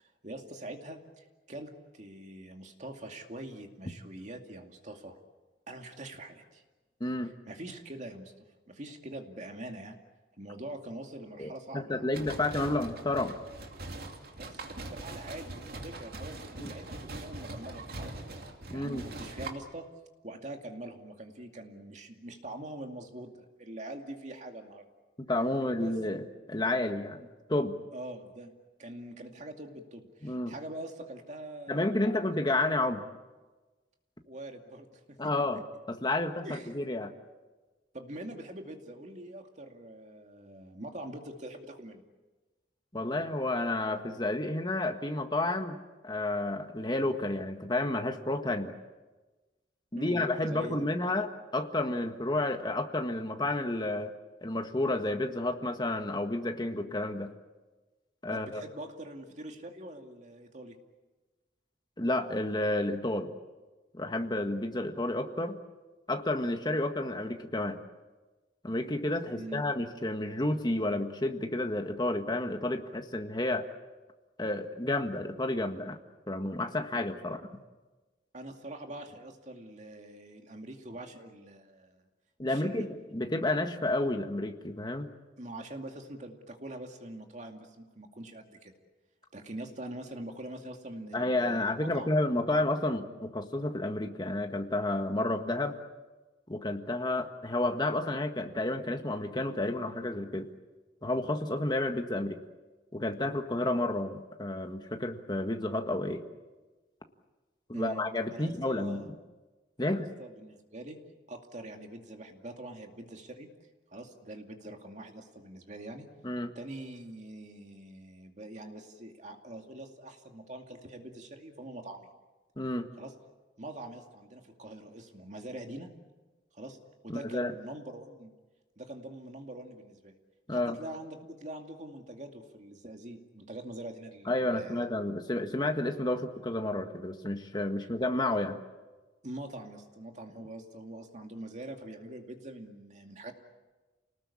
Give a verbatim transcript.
يا اسطى ساعتها كلت يا مصطفى شوية مشويات يا مصطفى، انا ما شفتهاش في حياتي. امم مفيش كده يا مصطفى، مفيش كده بأمانة يعني. الموضوع كان واصل لمرحلة صعبة. حتى تلاقيك دفعت مبلغ محترم. بس كنت دافع عادي، الفكرة ان هو بتقول عادي امم مش فاهم يا اسطى. وقتها كان مالهم، ما كان فيه، كان مش مش طعمهم المظبوط ده، العيال دي في حاجة النهارده. انت عموما بس ال- العالي يعني توب. اه ده كان كانت حاجة توب التوب. امم الحاجة بقى يا اسطى طب يمكن انت اكلتها كنت جعان يا عمر. وارد برضه. اه اصل عادي بتحصل كتير يعني. طب بما انك بتحب البيتزا، قول لي ايه اكتر آه، مطعم بيتزا بتحب تاكل منه؟ والله هو انا في الزقازيق هنا في مطاعم آه اللي هي لوكال يعني انت فاهم ملهاش فروع تانية. دي انا امم بحب زي. اكل منها اكتر من الفروع، اكتر من المطاعم ال- المشهوره زي بيتزا هات مثلا او بيتزا كينج والكلام ده. طب آه بتحب اكتر الفطير الشرقي ولا الايطالي؟ لا ال- الايطالي. بحب البيتزا الايطالي اكتر، اكتر من الشرقي واكتر من الامريكي كمان. امريكي كده امم تحسها مش مش جوسي ولا بتشد كده زي الايطالي، فاهم؟ الايطالي بتحس ان هي آه، جامده. الايطالي جامده يعني في العموم احسن حاجه بصراحه. انا الصراحه بعشق يا اسطى ال- الامريكي، وبعشق ال- الامريكي الشرقي. بتبقى ناشفه قوي الامريكي فاهم. ما عشان بس أصل انت بتاكلها بس من مطاعم، بس ممكن ما تكونش قد كده. لكن يا اسطى انا مثلا باكلها مثلا يا اسطى من هي أنا على فكره المطعم. باكلها من مطاعم اصلا مخصصه في الامريكي يعني. انا اكلتها مره في دهب، وكلتها هو في دهب اصلا يعني كان تقريبا كان اسمه امريكانو تقريبا او حاجه زي كده. هو مخصص اصلا بيعمل بيتزا امريكي. وكلتها في القاهره مره آه، مش فاكر في بيتزا هات او ايه. بقى ما امم انا يا عجبتنيش قوي اسطى الامريكي. انا يا ليه؟ اسطى بالنسبه لي اكتر يعني بيتزا بحبها طبعا هي البيتزا الشرقي. خلاص ده البيتزا رقم واحد يا اسطى بالنسبه لي يعني. امم تاني ب- يعني بس ع- لو تقول لي يا اسطى احسن مطاعم كلت فيها بيتزا الشرقي فهم مطعمين. امم خلاص. مطعم يا اسطى عندنا في القاهره اسمه مزارع دينا. خلاص وده مزارع. كان نمبر واحد. ده كان ضمن نمبر واحد بالنسبه لي. حتى اه تلاقي عندك، ممكن تلاقي عندكم منتجاته في الزقازيق، منتجات مزارع دينا ايوه انا سمعت عن سم- سمعت الاسم ده وشفته كذا مره كده بس مش مش مجمعه يعني. المطعم يا اسطى، مطعم هو يا اسطى، هو اصلا عندهم مزارع فبيعملوا البيتزا من من حاجات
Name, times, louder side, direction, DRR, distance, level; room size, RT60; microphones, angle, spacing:
voice 1, 0.0-5.2 5.7-6.6 7.2-10.0 10.4-12.5 14.4-18.3 18.7-19.9 20.2-24.9 25.8-26.0 27.9-28.5 28.8-32.3 34.2-35.2 36.4-36.8 37.9-42.0 49.9-50.9 58.3-60.8 69.3-69.7 78.3-82.0 82.5-82.9 85.4-88.7 89.3-92.1 107.7-109.1 109.8-111.0 111.3-113.5 113.9-116.1 116.5-122.1 123.0-123.1 123.6-125.9 126.5-126.8 127.0-128.3 128.8-130.1 130.5-134.8 137.8-137.9 139.2-143.3, right 1 dB, 45° right, 4 dB, 2.5 m, -44 dB
voice 2, 7.0-7.3 11.4-13.3 16.6-16.7 18.7-19.0 25.3-26.2 26.5-27.8 30.2-30.5 31.7-33.0 35.2-35.6 35.9-37.1 42.9-45.8 46.0-48.7 49.9-54.1 54.4-57.3 58.2-58.6 62.0-63.3 63.9-65.6 66.1-67.8 68.6-73.7 74.4-76.0 76.3-77.4 82.4-85.1 91.1-95.8 96.5-100.5 101.0-102.4 102.9-106.2 107.7-109.1 109.8-110.1 116.2-116.5 122.6-122.9 127.1-127.5 130.5-130.8 134.3-138.6, left 2 dB, 25° left, 6 dB, 1.7 m, -31 dB
sound 1, 12.1-19.5, right 2 dB, 60° right, 2.6 m, -42 dB
28.5 x 19.5 x 8.6 m, 1.2 s
head